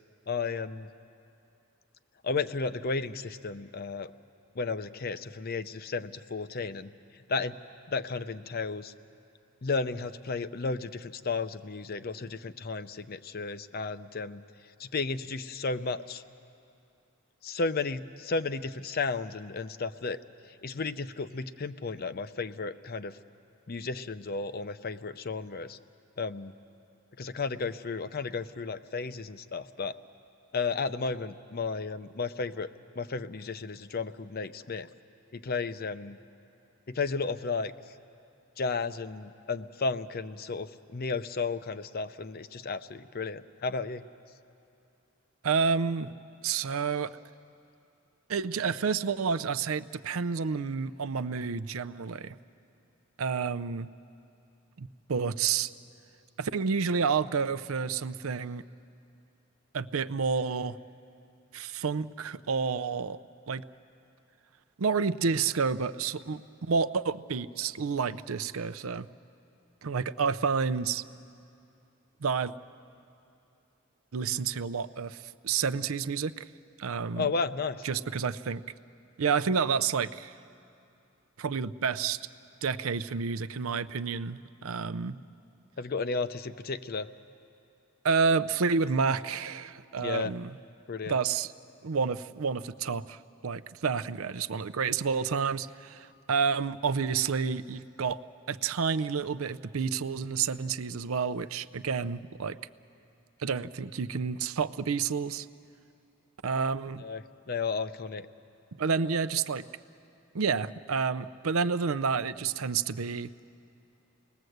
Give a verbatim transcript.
I um I went through like the grading system uh, when I was a kid, so from the ages of seven to fourteen, and that that kind of entails learning how to play loads of different styles of music, lots of different time signatures, and um, just being introduced to so much, so many, so many different sounds and, and stuff that it's really difficult for me to pinpoint like my favourite kind of musicians or, or my favourite genres, um, because I kind of go through, I kind of go through like phases and stuff. But uh, at the moment, my um, my favourite my favourite musician is a drummer called Nate Smith. He plays um, he plays a lot of like jazz and, and funk and sort of neo soul kind of stuff, and it's just absolutely brilliant. How about you? Um, so it, uh, first of all, I'd, I'd say it depends on the on my mood generally. Um, but I think usually I'll go for something a bit more funk or like not really disco, but sort of more upbeat like disco. So, like I find that I listen to a lot of seventies music. Um, oh wow, nice! Just because I think, yeah, I think that that's like probably the best decade for music in my opinion. Um, Have you got any artists in particular? Uh, Fleetwood Mac. Um, yeah, brilliant. That's one of one of the top. Like that, I think they're just one of the greatest of all times. Um, obviously, you've got a tiny little bit of the Beatles in the seventies as well, which again, like, I don't think you can top the Beatles. Um, no, they are iconic. But then, yeah, just like, yeah. Um, but then, other than that, it just tends to be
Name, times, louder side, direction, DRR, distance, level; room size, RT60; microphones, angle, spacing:
voice 1, 0.3-0.9 2.2-4.1 4.6-6.9 7.3-7.5 7.9-8.9 9.6-14.4 14.8-16.2 17.4-20.2 20.6-23.2 23.7-25.8 26.2-26.5 27.2-29.9 30.5-32.7 32.9-34.9 35.3-36.2 36.9-37.7 38.6-44.0 77.2-77.8 85.8-87.1 90.0-90.3 90.9-91.2 107.0-108.3, left 4 dB, 45° left, 12 dB, 0.6 m, -33 dB
voice 2, 45.4-46.1 46.4-47.2 48.3-52.4 53.2-53.9 54.8-55.7 56.4-58.6 59.7-60.8 61.5-63.2 63.5-63.6 64.8-69.1 69.8-71.0 72.2-72.5 74.1-76.4 76.8-77.3 77.8-78.6 79.2-80.3 81.4-82.2 82.6-85.2 88.0-90.5 91.1-91.5 91.8-98.2 98.5-102.6 103.4-105.5 106.4-107.0 108.8-109.6 110.3-113.3, right 5 dB, 80° right, 14 dB, 0.6 m, -29 dB
28.5 x 20.0 x 7.9 m, 2.6 s
head